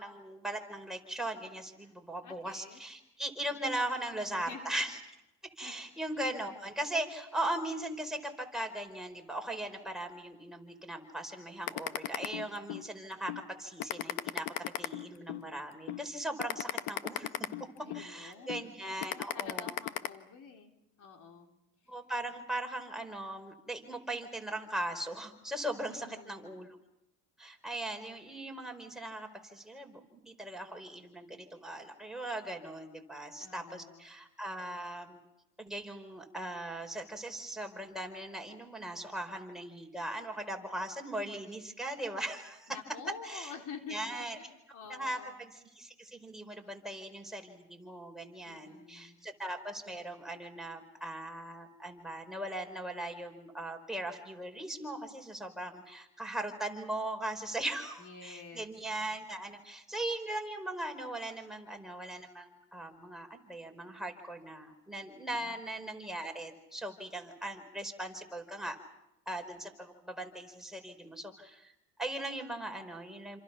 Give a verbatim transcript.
ng balat ng lechon ganyan sige bu baka bukas Okey. iinom na lang ako ng losartan. Yung gano'n. Kasi oo, minsan kasi kapagka ganyan 'di ba o kaya na parami yung inom mo kinabukasan may hangover ka, eh, yun nga minsan nakakapagsisi na hindi na ako talaga iinom ng marami kasi sobrang sakit ng ulo mo, Ayun, ganyan, sakit talaga ang oo. hangover, eh, oo. Oo, parang para kang ano, daig mo pa yung tinrangkaso sa sobrang sakit ng ulo. Ayan, yu yun yung mga minsan nakakapagsisi hindi talaga ako iinom ng ganitong alak, yung mga gano'n 'di ba. Tapos, Oo. um, andiyan yung, ah, sa kasi sobrang dami ng nainom mo nasukahan mo na yung higaan o kinabukasan more linis ka 'di ba? Naku. 'Yan, Oo. nakakapagsisi kasi hindi mo nabantayan yung sarili mo ganyan. Mm. So tapos merong ano na, ah, ano ba nawala nawala yung, ah, pair of jewelries mo kasi sa sobrang kaharutan mo kasasayaw Yes. ganyan na ano. So yun lang yung mga ano wala namang ano wala namang, ah, mga ano ba yan mga hardcore na na na Mm. na nangyari. So bilang ang responsible ka nga, ah, dun sa pagbabantay sa sarili mo so ayun lang yung mga ano yun lang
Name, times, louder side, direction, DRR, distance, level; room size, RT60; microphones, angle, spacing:
voice 1, 0.0-5.0 5.6-17.3 17.9-19.7 21.9-26.7 27.4-35.2 35.6-42.8 43.2-43.5 43.9-44.4 44.9-68.8 69.3-71.7 72.0-73.4, right 1 dB, ahead, 3 dB, 4.7 m, -39 dB
voice 2, 2.2-2.8 4.3-4.7 5.6-5.7 17.8-18.5 19.3-21.5 25.9-26.5 33.4-34.0 42.7-44.5 44.7-45.3 48.4-49.2 58.0-58.7 65.3-65.6, left 5 dB, 50° left, 3 dB, 3.7 m, -49 dB
sound 1, 11.7-12.8 13.3-13.4 13.8-15.4 15.9-16.0 16.4-18.0 18.5-18.6 19.0-20.1, left 14 dB, 70° left, 1.5 m, -35 dB
29.0 x 26.5 x 5.8 m, 0.86 s
supercardioid pair, 90°, 38 cm